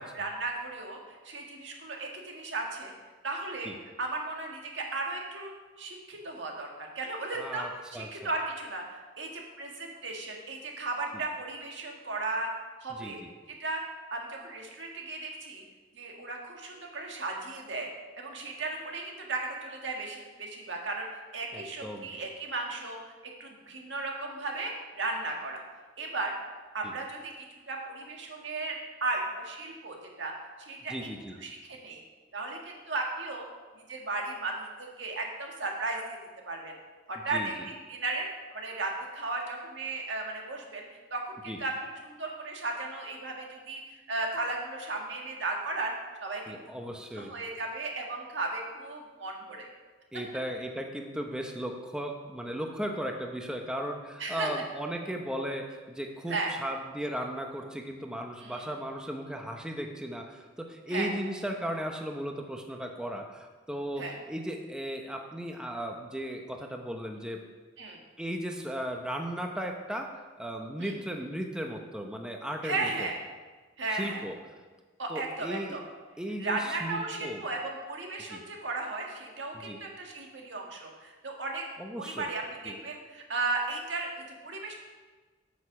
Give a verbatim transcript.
রান্নাঘরেও সেই জিনিসগুলো একই জিনিস আছে, তাহলে জি। আমার মনে হয় নিজেকে আরো একটু শিক্ষিত হওয়া দরকার। কেন বলেন তো? আচ্ছা, শিক্ষিত আচ্ছা। আর কিছু না। এই যে প্রেজেন্টেশন, এই যে হুম। খাবারটা পরিবেশন করা জি, হবে, জি। এটা আমি যখন রেস্টুরেন্টে গিয়ে দেখছি যে ওরা খুব সুন্দর করে সাজিয়ে দেয় এবং সেটার উপরেই কিন্তু টাকাটা চলে যায় বেশি বেশিরভাগ। কারণ একই একদম। সবজি, একই মাংস একটু ভিন্ন রকমভাবে রান্না করা। এবার জি। আমরা যদি কিছুটা পরিবেশনের আর্ট বা শিল্প যেটা, সেটা জি, জি, জি। একটু শিখে নেই, তাহলে কিন্তু আপনিও নিজের বাড়ির মানুষদেরকে একদম সারপ্রাইজ দিয়ে দিতে পারবেন। জি, হঠাৎ জি। একদিন ডিনারে মানে রাতের খাওয়ার যখনই আ মানে বসবেন, তখন জি। কিন্তু আপনি সুন্দর করে সাজানো এইভাবে যদি আ থালাগুলো সামনে এনে দাঁড় করান, সবাই হুম, কিন্তু মুগ্ধ অবশ্যই। হয়ে যাবে এবং খাবে খুব মন ভরে। এটা এটা কিন্তু বেশ লক্ষ্য মানে লক্ষ্যকর একটা বিষয়। কারণ আ অনেকে বলে যে খুব হ্যাঁ, স্বাদ দিয়ে রান্না করছি কিন্তু মানুষ বাসার মানুষের মুখে হাসি দেখছি না। তো এই হ্যাঁ, জিনিসটার কারণে আসলে মূলত প্রশ্নটা করা। তো হ্যাঁ, এই যে এ আপনি আ যে কথাটা বললেন যে হুম, এই যে স আ রান্নাটা একটা আ হুম। নৃত্যের নৃত্যের মতো মানে আর্টের হ্যাঁ, মতো হ্যাঁ, হ্যাঁ, শিল্প। হ্যাঁ। অ তো একদম, এই একদম। এই যে রান্নাটাও শিল্প শিল্প এবং জি, পরিবেশন যে করা হয় সেটাও জি। কিন্তু একটা শিল্পেরই অংশ। তো অনেক অবশ্যই। পরিবারে আপনি জি, দেখবেন আ এইটার এই যে পরিবেশ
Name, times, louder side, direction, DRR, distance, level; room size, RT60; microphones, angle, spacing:
voice 1, 0.0-2.9 3.2-3.7 4.0-5.5 5.8-12.5 12.8-13.2 13.6-13.8 14.1-15.6 15.9-17.9 18.2-21.1 21.3-23.1 23.4-25.6 26.0-26.3 26.7-30.3 30.6-30.9 31.4-32.0 32.3-33.4 33.9-36.2 36.4-36.7 37.1-38.2 38.5-40.8 41.1-41.7 42.0-45.9 46.2-46.4 46.8-49.7 54.2-54.5 56.3-56.5 58.4-58.7 60.9-61.1 64.0-64.1 67.8-68.0 70.8-71.0 72.6-73.2 73.8-74.2 75.0-75.8 76.4-81.6 82.0-84.7, right 3 dB, 75° right, 0 dB, 1.8 m, -35 dB
voice 2, 7.4-8.3 11.1-11.2 12.9-13.3 21.5-22.1 26.8-26.9 30.9-31.4 37.3-37.7 41.5-41.6 46.5-47.4 50.1-67.4 68.2-73.1 73.9-74.3 75.1-75.8 76.2-77.4 78.3-78.4 79.5-79.8 81.8-82.3 82.6-82.8, equal, 5° right, 2 dB, 0.7 m, -36 dB
9.4 x 6.6 x 5.9 m, 1.3 s
head